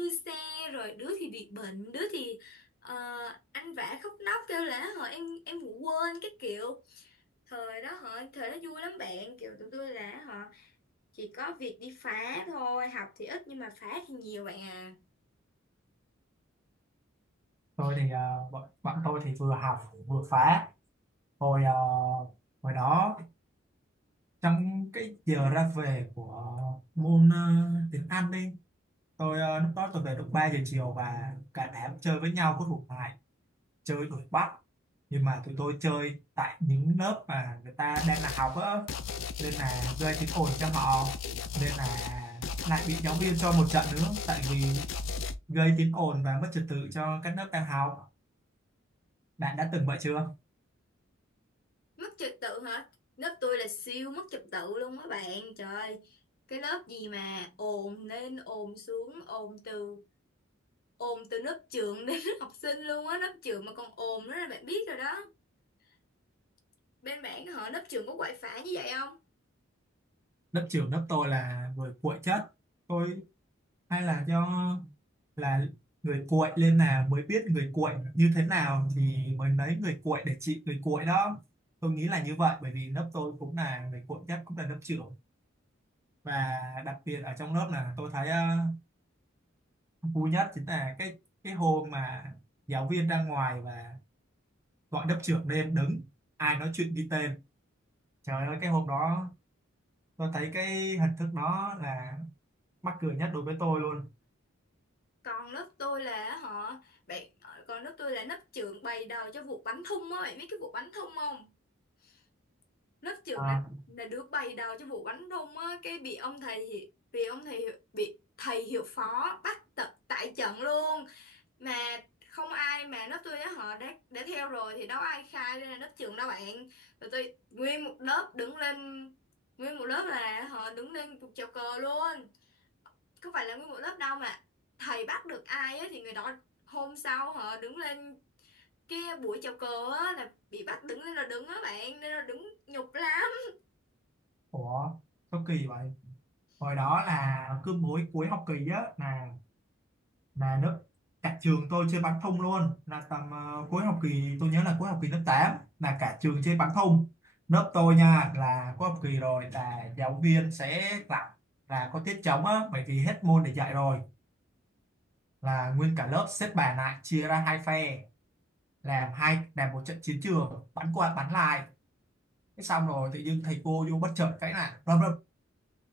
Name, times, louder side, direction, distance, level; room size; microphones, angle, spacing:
voice 1, 0.0-7.1 7.5-10.7 11.1-15.0 17.8-18.0 52.0-52.9 53.2-56.2 56.5-60.0 61.0-65.3 67.0-69.2 105.2-111.5 113.0-129.1 129.6-132.3 133.2-134.4 134.8-136.4 136.7-138.2 138.5-138.6 138.9-143.5, left 3 dB, 50° left, 1.2 m, -37 dB
voice 2, 17.8-20.7 21.4-22.3 22.6-23.3 24.4-28.6 29.2-33.1 33.9-34.6 35.1-38.9 39.4-41.2 41.6-44.9 45.5-48.0 49.4-50.3 70.5-72.5 72.9-73.2 73.9-74.9 75.4-75.7 76.0-81.4 81.8-85.1 86.2-88.8 90.0-91.2 91.4-92.4 92.7-94.0 94.9-96.1 96.4-97.4 98.3-99.3 100.2-102.3 102.8-104.1 113.4-113.6 144.5-145.0 145.3-146.1 146.6-149.4 150.4-150.8 151.2-157.1 157.5-161.3 161.7-164.1 165.4-168.1 168.8-171.7 172.6-175.1, right 2 dB, 15° right, 0.9 m, -29 dB
sound 1, 38.0-38.5 38.9-45.3, left 6 dB, 70° left, 0.6 m, -36 dB
3.5 x 3.4 x 4.0 m
head